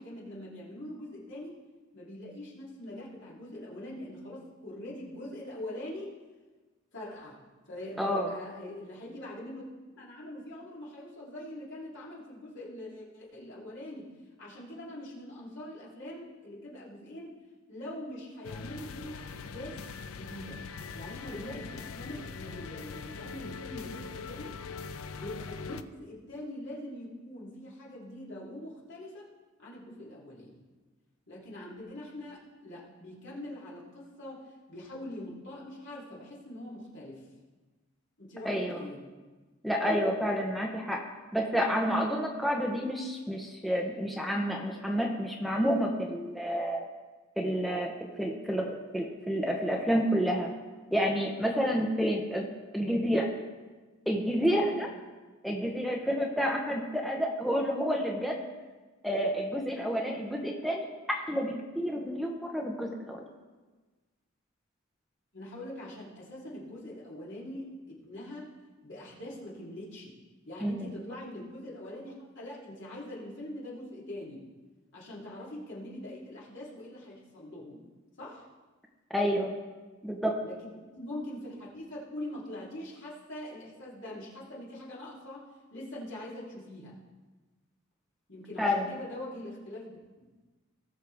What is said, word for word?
جامد لما بيعملوا له الجزء الثاني ما بيلاقيش نفس النجاح بتاع الجزء الاولاني لان خلاص اوريدي الجزء الاولاني فرقع. فاللي هيجي بعد منه انا عامله فيه عمره ما هيوصل زي اللي كان اتعمل في الجزء الاولاني. عشان كده انا مش من انصار الافلام اللي تبقى جزئين لو مش هيعملوا فيه بس جديده. يعني انا دلوقتي الجزء الثاني لازم يكون فيه حاجه جديده ومختلفه عن الجزء الاولاني. لكن عندنا احنا لا، بيكمل على القصه بيحاول يمطها، مش عارفه بحس ان هو مختلف. انت ايوه ايه؟ لا ايوه فعلا معاكي حق، بس على ما اظن القاعده دي مش مش مش عامه مش عامه مش معمومه في ال في ال في ال في, ال في, ال في, ال في الافلام كلها. يعني مثلا في الجزيره الجزيره ده الجزيره الفيلم بتاع احمد السقا ده هو اللي هو اللي بجد الجزء الاولاني الجزء الثاني احلى بكتير مليون مره من الجزء الاولاني. انا هقول لك عشان اساسا الجزء الاولاني اتنهى باحداث ما كملتش. يعني انت تطلعي من الجزء الاولاني حتى لا انت عايزه الفيلم ده جزء ثاني عشان تعرفي تكملي بقيه الاحداث وايه اللي هيحصل لهم، صح؟ ايوه بالظبط. لكن ممكن في الحقيقه تكوني ما طلعتيش حاسه الاحساس ده، مش حاسه ان دي حاجه ناقصه لسه انت عايزه تشوفيها. يمكن عشان كده ده وجه الاختلاف ده.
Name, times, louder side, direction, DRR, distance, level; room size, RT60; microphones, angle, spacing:
voice 1, 0.0-1.6 1.9-6.1 6.9-7.4 7.7-9.7 10.0-14.1 14.4-17.3 17.7-19.8 20.1-20.6 20.9-24.5 25.1-29.3 29.6-30.6 31.3-37.3 38.2-39.0 54.5-54.8 65.3-68.5 68.8-70.1 70.4-74.4 74.9-77.8 78.2-78.5 80.4-80.6 80.9-86.9 88.3-90.3, left 1 dB, 60° left, -6 dB, 3.1 m, -43 dB
voice 2, 8.0-8.3 38.4-38.9 39.6-41.1 41.3-46.9 47.4-47.9 48.2-50.5 50.9-52.5 52.7-53.3 54.1-54.9 55.4-58.4 59.0-63.3 70.6-70.9 79.1-79.5 80.0-80.4 88.6-88.9, equal, ahead, 0 dB, 0.8 m, -29 dB
sound 1, 18.4-25.8, left 5 dB, 90° left, 0.5 m, -42 dB
19.0 x 6.6 x 3.4 m, 1.3 s
head